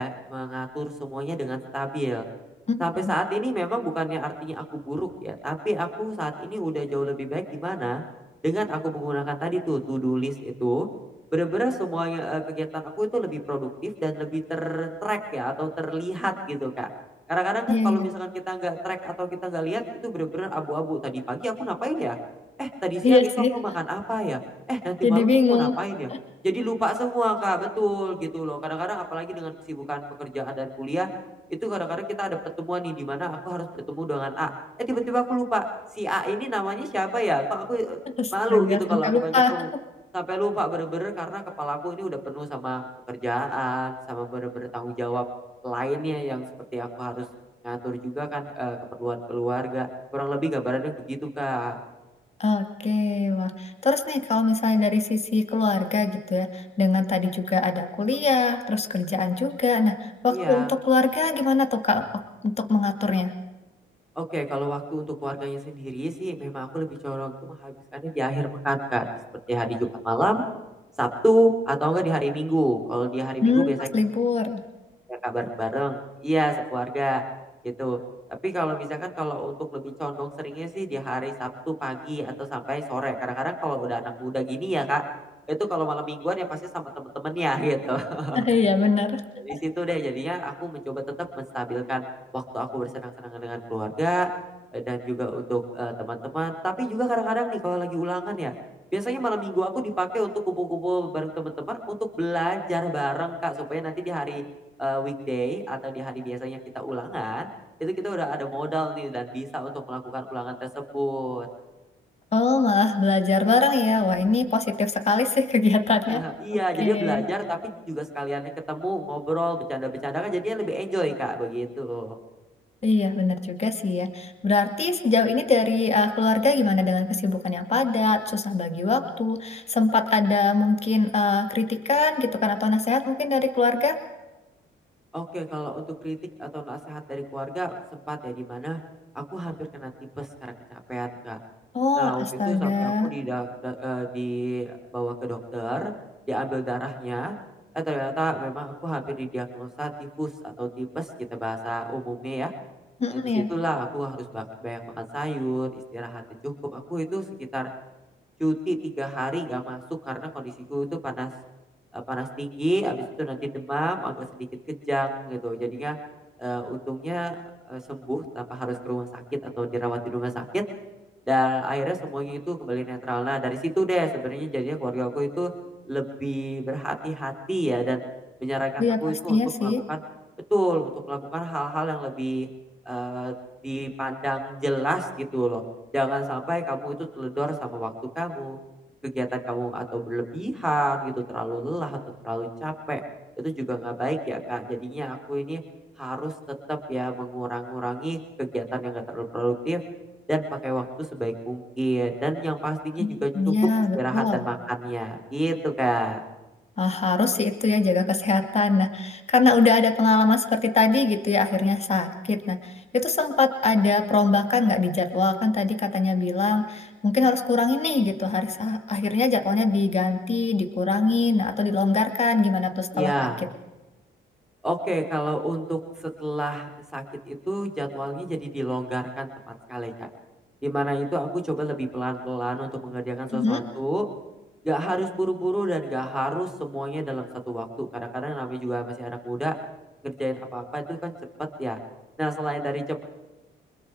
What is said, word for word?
mengatur semuanya dengan stabil. Sampai Mhm. saat ini memang bukannya artinya aku buruk ya, tapi aku saat ini udah jauh lebih baik di mana, dengan aku menggunakan tadi tuh to do list itu, bener-bener semuanya, eee, kegiatan aku itu lebih produktif dan lebih ter-track ya atau terlihat gitu, Kak. Kadang-kadang kan Iya kalau iya. misalkan kita nggak track atau kita nggak lihat itu bener-bener abu-abu, tadi pagi aku ngapain ya? Eh, tadi Iya siang itu sih, aku makan apa ya? Eh, nanti jadi malam aku bingung. ngapain ya? Jadi lupa semua, Kak, betul gitu loh. Kadang-kadang apalagi dengan kesibukan pekerjaan dan kuliah, itu kadang-kadang kita ada pertemuan nih di mana aku harus bertemu dengan A, eh tiba-tiba aku lupa, si A ini namanya siapa ya? Kok aku, eee, malu Astaga, gitu kalau sampai aku pengen lupa. ketemu. Sampai lupa bener-bener karena kepalaku ini udah penuh sama pekerjaan, sama bener-bener tanggung jawab lainnya yang seperti aku harus ngatur juga kan, eee, keperluan keluarga. Kurang lebih gambarannya begitu, Kak. Oke, wah. Terus nih kalau misalnya dari sisi keluarga gitu ya, dengan tadi juga ada kuliah, terus kerjaan juga. Nah, waktu untuk Iya. keluarga gimana tuh Kak, ok untuk mengaturnya? Oke, kalau waktu untuk keluarganya sendiri sih memang aku lebih condong tuh menghabiskannya di akhir pekan, Kak. Seperti hari Jumat malam, Sabtu, atau enggak di hari Minggu. Kalau di hari Minggu Mmm, pas biasanya libur. ya Kak, bareng-bareng iya, sekeluarga, gitu. Tapi kalau misalkan kalau untuk lebih condong seringnya sih di hari Sabtu pagi atau sampai sore. Kadang-kadang kalau udah anak muda gini ya Kak, itu kalau malam Mingguan ya pasti sama temen-temennya gitu. Iya bener. Dari situ deh jadinya aku mencoba tetap menstabilkan waktu aku bersenang-senang dengan keluarga, eee, dan juga untuk, eee, teman-teman. Tapi juga kadang-kadang nih kalau lagi ulangan ya, biasanya malam Minggu aku dipakai untuk kumpul-kumpul bareng teman-teman untuk belajar bareng, Kak, supaya nanti di hari, eee, weekday atau di hari biasanya kita ulangan, itu kita udah ada modal nih dan bisa untuk melakukan ulangan tersebut. Oh, malah belajar bareng ya? Wah, ini positif sekali sih kegiatannya. Iya, Oke. jadinya belajar tapi juga sekaliannya ketemu, ngobrol, bercanda-bercanda kan jadinya lebih enjoy, Kak, begitu. Iya, benar juga sih ya. Berarti sejauh ini dari, eee, keluarga gimana dengan kesibukan yang padat, susah bagi waktu, sempat ada mungkin, eee, kritikan gitu kan atau nasihat mungkin dari keluarga? Oke, kalau untuk kritik atau nasehat dari keluarga sempat ya, di mana aku hampir kena tipes karena kecapean, Kak. Oh, Nah, waktu itu sampai aku astaga. didak da eee, dibawa ke dokter, diambil darahnya, eh ternyata memang aku hampir didiagnosa tifus atau tipes kita bahasa umumnya ya. Dan Mhm, di iya. situlah aku harus bak banyak makan sayur, istirahat yang cukup. Aku itu sekitar cuti tiga hari nggak masuk karena kondisiku itu panas, eee, panas tinggi, habis itu nanti demam, agak sedikit kejang gitu. Jadinya, eee, untungnya, eee, sembuh tanpa harus ke rumah sakit atau dirawat di rumah sakit, dan akhirnya semuanya itu kembali netral. Nah dari situ deh sebenarnya jadinya keluargaku itu lebih berhati-hati ya dan menyarankan Iya, aku itu pastinya untuk sih. melakukan betul, untuk melakukan hal-hal yang lebih, eee, dipandang jelas gitu loh. Jangan sampai kamu itu teledor sama waktu kamu, kegiatan kamu atau berlebihan gitu, terlalu lelah atau terlalu capek, itu juga nggak baik ya, Kak. Jadinya aku ini harus tetap ya mengurang-ngurangi kegiatan yang nggak terlalu produktif dan pakai waktu sebaik mungkin, dan yang pastinya juga Mmm, iya cukup istirahat dan betul. makannya, gitu, Kak. Ah, harus sih itu ya jaga kesehatan. Nah, karena udah ada pengalaman seperti tadi gitu ya akhirnya sakit. Nah, itu sempat ada perombakan nggak di jadwal? Kan tadi katanya bilang mungkin harus kurangin nih gitu hari sa akhirnya jadwalnya diganti, dikurangi, nah atau dilonggarkan gimana tuh setelah sakit? Iya. Oke, kalau untuk setelah sakit itu jadwalnya jadi dilonggarkan tepat sekali, Kak. Di mana itu aku coba lebih pelan-pelan untuk mengerjakan Mhm. sesuatu, gak harus buru-buru dan gak harus semuanya dalam satu waktu. Kadang-kadang namanya juga masih anak muda, ngerjain apa-apa itu kan cepet ya. Nah, selain dari cep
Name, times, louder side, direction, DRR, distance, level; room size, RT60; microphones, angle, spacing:
voice 1, 0.0-2.3 2.8-8.0 8.4-10.9 11.3-16.9 17.3-22.2 22.6-24.4 24.7-26.1 26.4-31.1 31.5-34.5 34.8-35.7 36.0-38.0 38.3-39.7 40.1-45.3 45.6-46.4 46.7-47.3 47.6-51.8 60.3-60.7 64.2-69.1 69.5-70.4 71.0-73.9 75.1-77.2 77.8-78.0 78.4-85.0 85.5-88.4 89.4-92.0 92.3-94.3 94.7-98.5 98.9-104.4 104.8-107.5 107.8-110.7 110.9-111.5 116.1-122.2 135.1-138.8 139.1-139.9 140.2-141.4 142.0-145.9 146.3-147.3 147.7-152.5 153.1-157.2 157.5-157.7 158.4-161.3 161.9-164.1 164.7-166.0 166.4-167.4 167.7-169.2 169.6-170.6 171.2-175.5 175.8-178.0 178.4-180.0 180.5-182.5 182.9-183.3 183.6-185.6 185.9-188.6 189.0-192.0 192.2-193.0 193.4-195.6 196.0-196.3 196.7-199.8 200.3-203.3 203.9-206.2 222.9-223.4 224.6-230.1 230.6-234.1 234.6-239.6 240.0-241.1 241.4-241.8 242.2-243.0, right 1 dB, 5° right, 3 dB, 4.2 m, -29 dB
voice 2, 2.7-3.1 17.7-18.1 23.0-23.5 25.0-25.7 38.2-39.5 52.4-62.0 62.4-63.3 73.4-74.6 88.3-89.2 89.5-89.6 112.3-116.2 116.5-117.2 122.8-134.0 141.7-143.1 153.0-153.5 178.8-179.0 179.3-179.8 203.0-204.4 206.8-223.1 233.3-233.6, left 4 dB, 30° left, 8 dB, 2.5 m, -22 dB
26.0 x 21.5 x 4.9 m, 1.1 s
cardioid pair, 90°, 20 cm